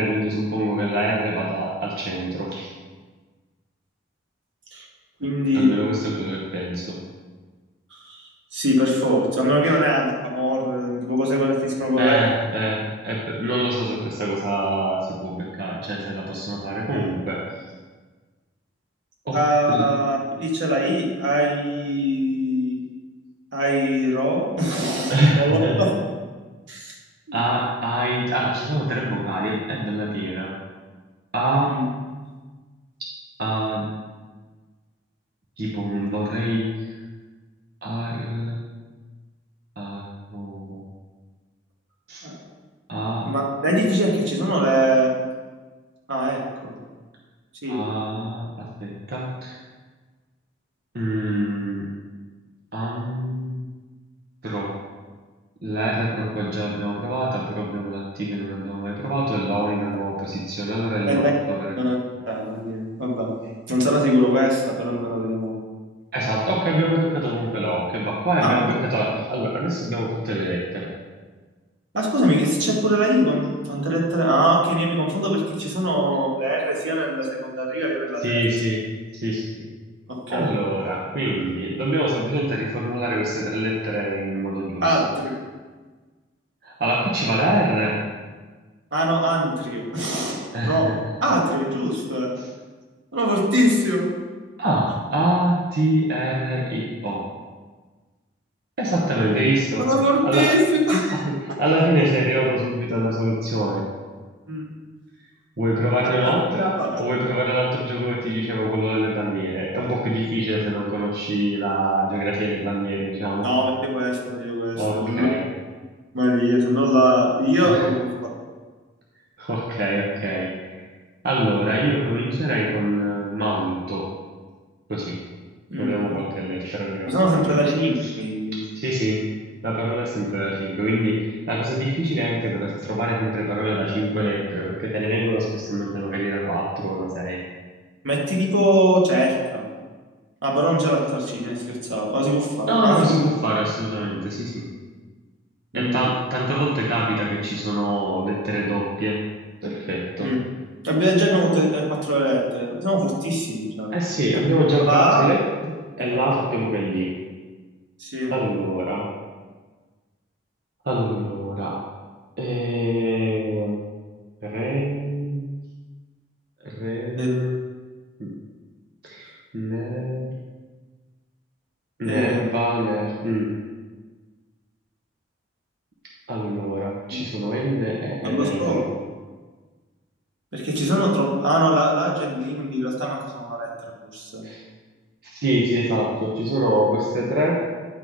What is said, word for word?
Quindi suppongo che la R vada al centro. Quindi... Almeno questo è quello che penso. Sì, per forza. A meno che non è amor, tipo cose che finiscono con eh, eh, eh, non lo so se questa cosa si può beccare, cioè se la possono fare comunque. Oh, uh, lì ce l'hai, hai... hai ro? Ah, hai... Ah, ci sono tre vocali, è della piena. Ah, ah, tipo non vorrei... Ar... Ah, no. Ah. Ma è difficile che ci sono le... Ah, ecco. Sì. Ah, aspetta. Mm. Antro. La R proprio già l'abbiamo provata, però abbiamo la T che non abbiamo mai provato e la O in una nuova posizione. Allora il non è... Vabbè, non sarà sicuro questa, però non la vedremo. Esatto, ok, abbiamo toccato comunque l'occhio, ma qua ah. abbiamo toccato... Allora, adesso abbiamo tutte le lettere. Ma scusami, che se c'è pure la I con tante lettere... Ah, ok, mi confondo perché ci sono le R sia nella seconda riga che nella terza. Sì, sì, sì, sì. Okay. Allora, quindi dobbiamo semplicemente riformulare queste tre lettere in modo giusto. Altri. Allora, qui ci va la R. Ah no, antrio. No, atrio, giusto. Sono fortissimo. Ah, A T R I O. Esattamente, hai visto? Sono fortissimo. Alla, alla fine sei arrivato subito alla soluzione. Mm. Vuoi provare un'altra? O vuoi provare l'altro gioco che ti dicevo, quello delle bandiere? È un po' più difficile se non conosci la geografia delle bandiere, diciamo. No, perché questo, io questo. Ok. Ma io, se non la... Io... Ok, ok. Allora, io comincerei con manto. Così. Proviamo mm. qualche lettera. Sono sempre da cinque. Sì, sì. La parola è sempre da cinque. Quindi la cosa difficile è anche per trovare sempre parole da cinque lettere, perché te ne vengono spesso magari da quattro o da sei. Metti tipo cerca. Ah, però non c'è la tracina, scherzavo. Ma si può fare? No, no, si può fare assolutamente, sì, sì. E t- tante volte capita che ci sono lettere doppie. Perfetto. Mm. Abbiamo già avuto quattro lettere. Siamo fortissimi. Cioè. Eh sì, abbiamo già quattro lettere e là sappiamo che è lì. Sì. Allora. Allora. E... Re... Re... Ne... Nerva... Ner... Mm. Allora, ci sono N e non lo so. Perché ci sono troppo... Ah no, la, la quindi in realtà non sono una lettera forse. Sì, sì, esatto. Ci sono queste tre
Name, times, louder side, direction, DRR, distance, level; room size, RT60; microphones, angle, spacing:
voice 1, 0.0-2.7 5.5-7.0 12.0-17.4 19.2-19.4 19.7-19.9 25.1-25.9 27.3-30.5 31.3-31.8 33.4-33.9 35.6-37.0 37.8-38.6 39.8-40.0 40.3-40.8 42.1-42.2 42.9-43.3 47.7-48.5 48.8-49.6 50.9-51.9 52.7-53.6 54.4-54.8 55.6-61.7 66.1-70.9 78.2-78.9 79.2-79.5 80.3-85.0 86.6-88.0 90.5-91.0 94.6-97.3 98.8-99.9 100.2-100.5 101.1-103.9 105.6-113.5 114.8-115.4 117.6-117.9 119.4-120.8 121.2-124.1 124.9-125.2 125.8-127.6 128.7-137.4 142.7-144.7 145.7-149.2 149.6-150.3 153.9-157.1 158.3-159.1 160.8-161.8 162.4-163.8 164.4-165.5 166.6-167.6 168.2-168.4 169.0-170.3 172.0-173.5 176.3-178.8 184.4-184.6 185.3-187.6, right 1 dB, 55° right, -3 dB, 1.0 m, -24 dB
voice 2, 5.2-5.7 8.1-8.2 8.5-12.3 19.3-22.8 23.5-25.9 26.7-26.9 27.3-27.4 31.6-32.3 42.2-42.3 43.2-45.1 46.1-46.7 47.6-47.8 61.0-61.3 61.8-62.0 62.3-63.3 63.7-65.6 68.4-68.7 71.9-78.4 80.1-80.6 84.8-85.1 88.9-90.9 91.2-92.3 93.1-94.1 99.8-100.6 100.9-101.2 104.5-104.7 106.2-106.3 106.8-107.0 113.4-115.3 116.1-118.1 125.7-126.2 127.1-128.6 138.0-139.6 140.4-143.1 145.7-146.0 150.2-150.3 150.8-153.9 154.9-155.2 158.0-158.3 167.2-167.3 172.0-172.5 177.1-177.2 178.3-178.8 180.5-183.7 184.1-184.4, equal, 80° right, -2 dB, 1.6 m, -22 dB
9.9 x 4.0 x 4.7 m, 1.3 s
head